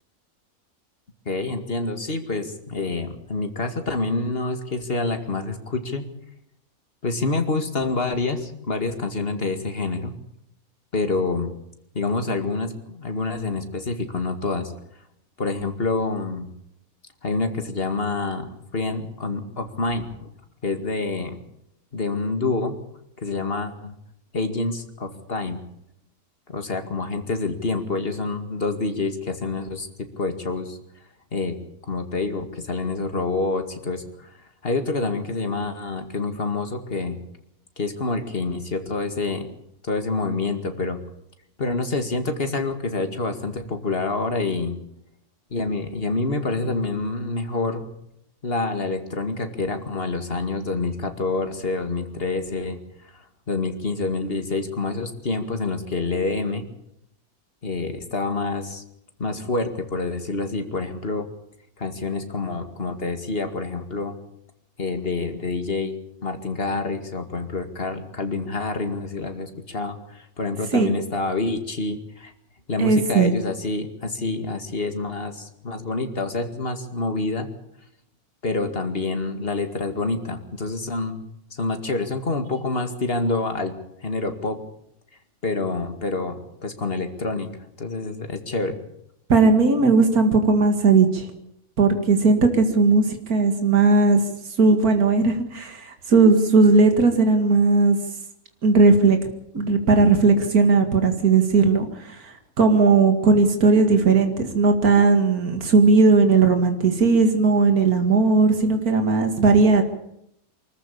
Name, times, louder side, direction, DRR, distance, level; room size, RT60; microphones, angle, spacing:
voice 1, 1.3-6.1 7.0-10.1 10.9-11.5 11.9-14.7 15.4-16.5 17.2-20.3 20.6-21.4 21.9-22.8 23.2-23.9 24.3-25.6 26.5-29.9 30.2-30.8 31.3-31.6 31.9-34.3 34.6-37.2 37.8-39.5 39.8-41.0 41.6-44.8 45.5-47.9 48.4-52.8 53.1-56.6 57.6-58.8 59.2-61.3 61.8-64.2 64.8-65.9 66.2-72.3 72.7-77.5 78.4-81.2 81.5-83.7 84.0-84.6 85.4-86.4 86.6-87.5 87.8-88.8, left 3 dB, 40° left, 7 dB, 2.4 m, -27 dB
voice 2, 72.8-73.3 89.3-91.3 91.8-94.2 94.6-98.0 98.6-99.2 99.5-109.8, right 4 dB, 80° right, 7 dB, 2.5 m, -17 dB
24.5 x 14.0 x 8.6 m, 0.76 s
omnidirectional pair, 1.5 m